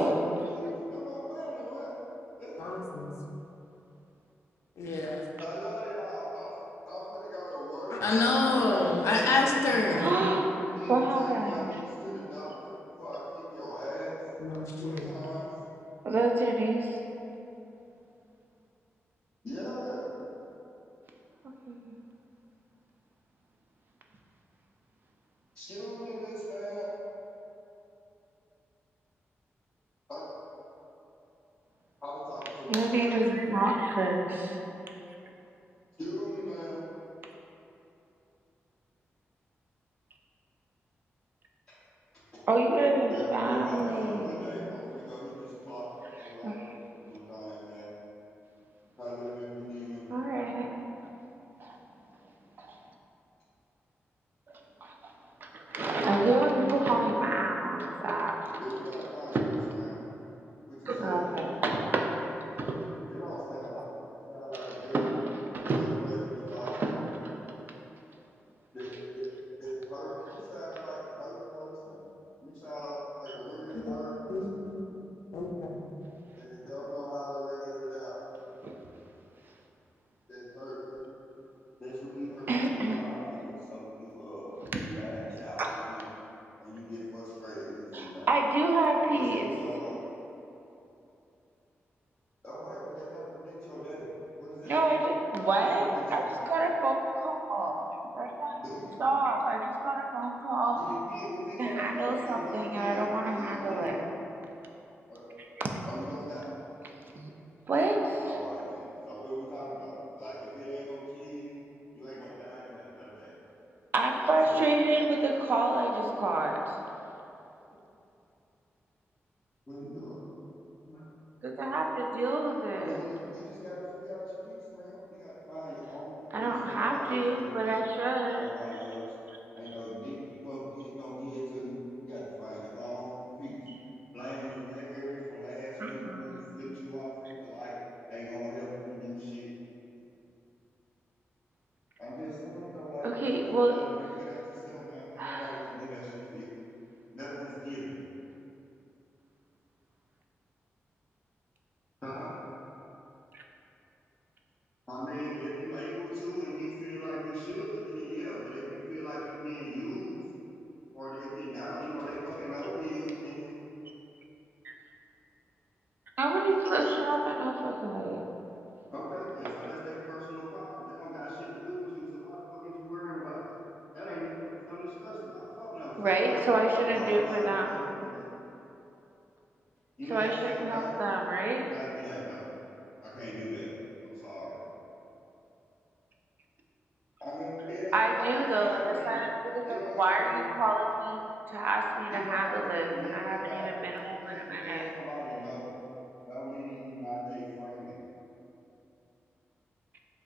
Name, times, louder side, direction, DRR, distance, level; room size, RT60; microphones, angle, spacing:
voice 1, 0.0-1.9 2.4-2.7 5.4-6.6 6.8-8.0 8.2-10.0 10.6-14.3 14.8-15.5 19.4-20.0 25.5-26.9 30.1-30.3 32.0-33.0 36.0-36.8 43.1-46.6 47.0-47.9 49.0-50.0 55.8-56.1 58.6-60.0 60.7-61.3 63.1-65.1 65.7-67.2 68.7-69.3 69.6-72.0 72.4-74.5 76.4-78.2 80.3-81.0 81.8-86.0 86.6-88.3 89.1-90.0 92.4-94.1 94.4-95.0 95.5-96.4 98.6-99.0 100.7-104.0 105.1-105.3 105.8-106.5 108.2-111.6 111.9-113.4 114.3-114.6 119.7-120.2 120.9-121.1 122.8-127.8 128.2-129.1 129.5-133.6 134.1-137.8 138.1-139.5 139.9-140.0 142.0-146.5 147.1-147.9 152.0-152.3 154.9-160.2 160.9-163.6 168.9-173.4 173.9-176.4 176.8-178.2 180.0-181.0 181.6-182.4 183.0-183.7 184.0-184.6 187.2-189.2 189.6-190.5 192.1-195.6 196.3-198.0, equal, 20° left, -14 dB, 1.0 m, -40 dB
voice 2, 2.6-3.1 4.8-5.3 7.9-10.2 14.4-15.1 73.9-74.0 74.3-74.8 75.3-75.8, left 2 dB, 85° left, 0 dB, 0.5 m, -28 dB
voice 3, 10.0-10.5 10.9-11.8 16.0-17.0 21.7-22.0 32.7-34.6 42.5-44.5 46.4-46.6 50.1-50.7 51.6-51.8 52.6-52.8 54.5-55.1 55.4-58.6 59.3-59.4 60.9-62.2 62.6-62.9 64.5-64.7 64.9-65.1 65.5-65.8 66.7-66.9 78.6-78.7 82.5-83.0 85.6-85.7 87.9-89.5 94.7-97.9 98.1-98.6 99.0-100.8 101.6-104.0 105.6-105.8 107.2-107.3 107.7-108.2 113.9-116.8 121.4-122.9 126.3-128.5 135.8-136.5 143.0-143.8 145.2-145.5 153.3-153.4 164.6-164.7 166.2-168.2 176.0-177.7 180.1-181.7 187.9-191.2 191.5-194.9, right 2 dB, 45° right, 2 dB, 0.4 m, -29 dB
7.2 x 2.6 x 2.5 m, 2.9 s
wide cardioid pair, 165°, 5 cm